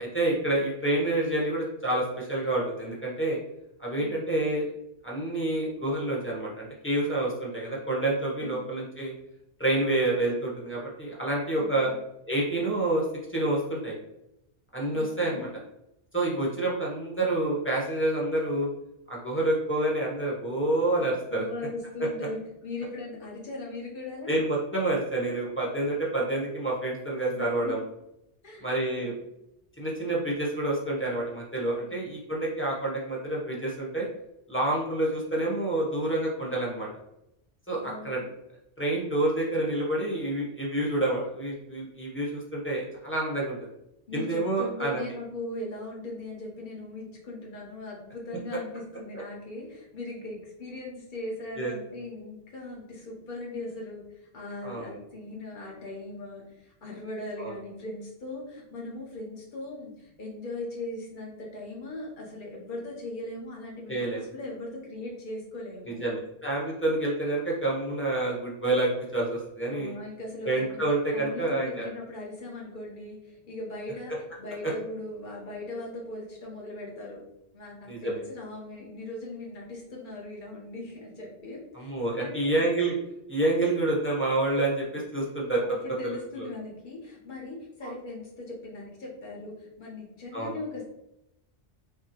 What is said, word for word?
అయితే ఇక్కడ ఈ ట్రైన్ జర్నీ కూడా చాలా స్పెషల్‌గా ఉంటుంది. ఎందుకంటే అవేంటంటే అన్ని గుహల్లోంచి అన్నమాట. అంటే కేవ్స్ అవి వస్తుంటాయి కదా! కొండలు తవ్వి లోపల నుంచి ట్రైన్ వే వెళ్తుంటుంది కాబట్టి అలాంటి ఒక పద్దెనిమిది, పదహారు వస్తుంటాయి. అన్నొస్తాయన్నమాట. సో, ఇవొచ్చినప్పుడు అందరూ ప్యాసింజర్స్ అందరూ ఆ గుహలోకి పోగానే అందరూ ఓ అని అరుస్తారు. అరుస్తూ ఉంటారు. మీరెప్పుడన్నా అరిచారా మీరు కూడా అలా? నేను మొత్తం అరిచా. నేను పద్దెనిమిది ఉంటే 18కి మా ఫ్రెండ్స్‌తోని కలిసి అరవడం. మరి చిన్న చిన్న బ్రిడ్జెస్ గూడా వస్తుంటాయన్నమాట మధ్యలో. అంటే ఈ కొండకి, ఆ కొండకి మధ్యలో బ్రిడ్జెస్ ఉంటాయి. లాంగ్‌లో చూస్తేనేమో దూరంగా కొండలన్నమాట. సో, అక్కడ ఓహ్! ట్రైన్ డోర్ దగ్గర నిలబడి ఈ వ్యూ ఈ వ్యూ చూడమ ఈ వ్యూ ఈ వ్యూ చూస్తుంటే చాలా అందంగా ఉంటది. మీరు కిందేమో ఆ చెప్తుంటేనే నది. నాకు ఎలా ఉంటుంది అని చెప్పి నేను ఊహించుకుంటున్నాను. అద్భుతంగా అనిపిస్తుంది నాకే. మీరింక ఎక్స్‌పీరియన్స్ చేశారు యెస్. అంటే ఇంకా అంటే సూపర్ అండి అసలు. ఆహ్, ఆ అవును. సీన్, ఆ టైమ్, అరవడాలు అవును. గాని ఫ్రెండ్స్‌తో మనము ఫ్రెండ్స్‌తో ఎంజాయ్ చేసినంత టైమ్ అసలు ఎవ్వరితో చేయలేము. అలాంటి చేయలేం. మెమోరీస్ కూడా ఎవరితో క్రియేట్ చేసుకోలేము. నిజమే. ఫ్యామిలీతోనికెళ్తే గనుక గమ్మున గుడ్ బై లాగా కూర్చోవాల్సొస్తది ఆ! గానీ, ఇంకసలు ఫ్రెండ్స్‌తో అంటే ఉంటే గనుక ఇంక ఫ్యామిలీతోటెళ్ళినప్పుడు అరిసామనుకోండి, ఇగ బయట, బయట ఇప్పుడు వ బయట వాళ్ళతో పోల్చడం మొదలుపెడతారు. నాకు నాకు నిజమే. తెలుసురా మీ ఇన్ని రోజులు మీరు నటిస్తున్నారు ఇలా ఉండి అని చెప్పి. అమ్మో! అంటే ఈ కానీ యాంగిల్, ఈ యాంగిల్ చూడొద్దా మా వాళ్ళు అని చెప్పేసి చూస్తుంటారు కొత్త అప్పుడు కొత్త లుక్స్‌లో. తెలుస్తుంది వాళ్ళకి. మరి సరే అవును. ఫ్రెండ్స్‌తో చెప్పిన దానికి చెప్పారు. మరి నిజంగానే అవును. ఒక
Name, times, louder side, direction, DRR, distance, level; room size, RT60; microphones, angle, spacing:
voice 1, 0.0-3.4 3.8-4.7 5.0-9.1 9.6-11.9 12.3-13.0 13.3-13.9 14.7-15.5 16.1-18.7 19.1-21.4 24.3-27.8 28.6-29.1 29.8-34.1 34.5-36.9 37.7-38.2 38.8-43.6 44.1-45.0 49.1-49.2 51.6-51.7 54.6-55.0 57.4-57.5 63.9-64.2 66.0-69.9 70.4-71.9 74.6-74.7 77.9-78.2 81.7-82.9 83.3-85.6 86.0-86.1 86.4-86.5 87.8-87.9 90.3-90.6, right 2 dB, 10° left, -4 dB, 1.0 m, -28 dB
voice 2, 11.6-12.0 14.9-15.5 21.3-24.4 27.3-27.7 28.4-29.1 31.7-32.1 37.8-38.2 44.1-66.1 69.7-70.9 71.1-77.2 77.5-82.6 83.5-83.6 85.2-85.3 86.0-90.8, left 2 dB, 45° left, -3 dB, 1.3 m, -39 dB
5.6 x 2.3 x 3.0 m, 0.84 s
omnidirectional pair, 1.2 m